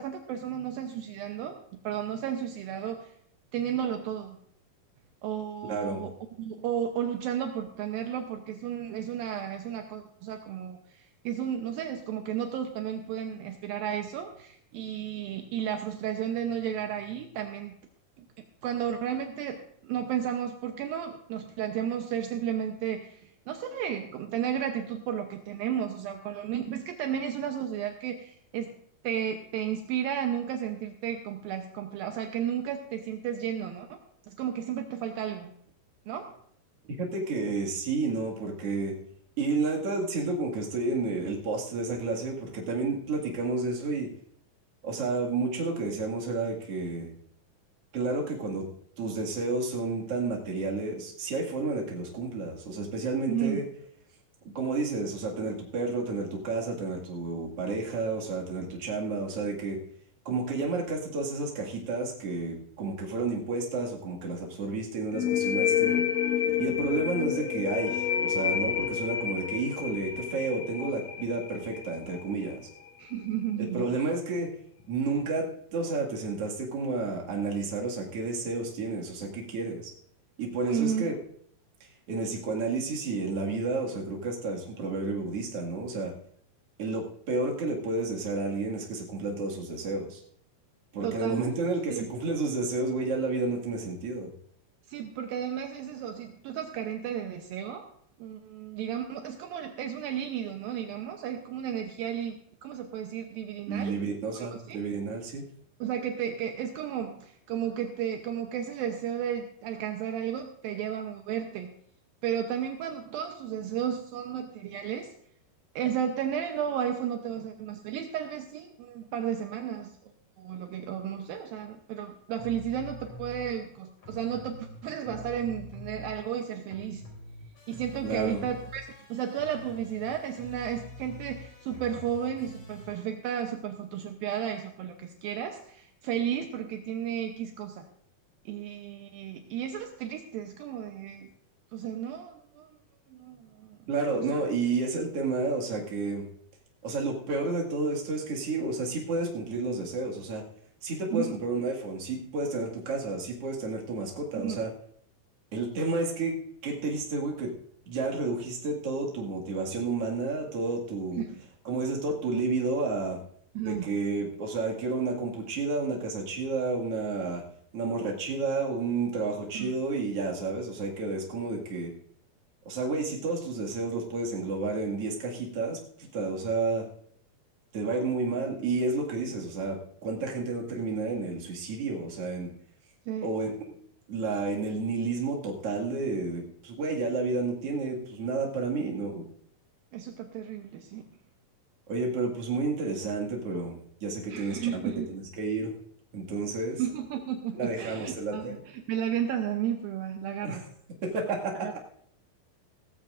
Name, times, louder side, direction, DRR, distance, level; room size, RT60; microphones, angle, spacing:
voice 1, 0.0-3.1 3.5-4.4 5.2-17.8 18.2-28.8 29.0-34.0 34.3-35.5 36.1-36.3 53.3-53.6 73.0-73.9 80.7-81.1 91.0-91.5 91.9-92.1 94.9-97.9 98.2-104.0 104.3-104.8 105.8-111.7 112.2-115.1 115.8-120.1 120.4-127.0 127.7-137.9 138.5-141.3 141.7-142.7 143.1-143.8 144.2-144.3 151.1-151.4 154.3-154.6 161.2-161.4 163.6-163.9 169.5-169.8 183.1-183.3 189.9-191.1 194.3-195.2 196.8-200.6 201.6-201.7, right 9 dB, 75° right, 4 dB, 2.5 m, -33 dB
voice 2, 5.7-6.1 37.0-38.9 39.4-44.1 44.8-47.1 47.9-48.7 49.0-53.6 54.5-59.8 60.3-66.0 66.6-72.7 73.6-74.5 74.9-79.9 80.4-81.1 81.8-86.1 86.8-90.2 90.9-94.3 103.7-105.4 128.0-128.4 143.9-146.3 146.8-150.4 150.8-154.7 155.5-156.4 156.6-157.5 157.9-161.2 161.7-163.2 163.6-167.4 167.7-171.9 172.7-175.8 176.1-176.9 177.7-182.5 183.2-183.7 184.1-189.2 191.9-195.7 196.1-196.8 197.5-198.6 200.4-200.6 201.0-201.8, right 3 dB, 45° right, -2 dB, 2.7 m, -31 dB
sound 1, 65.1-72.6, left 9 dB, 80° left, 1.6 m, -29 dB
sound 2, 122.4-123.5 124.0-126.4 126.7-133.0, left 1 dB, 40° left, 4.2 m, -45 dB
17.0 x 15.0 x 2.5 m, 0.64 s
omnidirectional pair, 4.4 m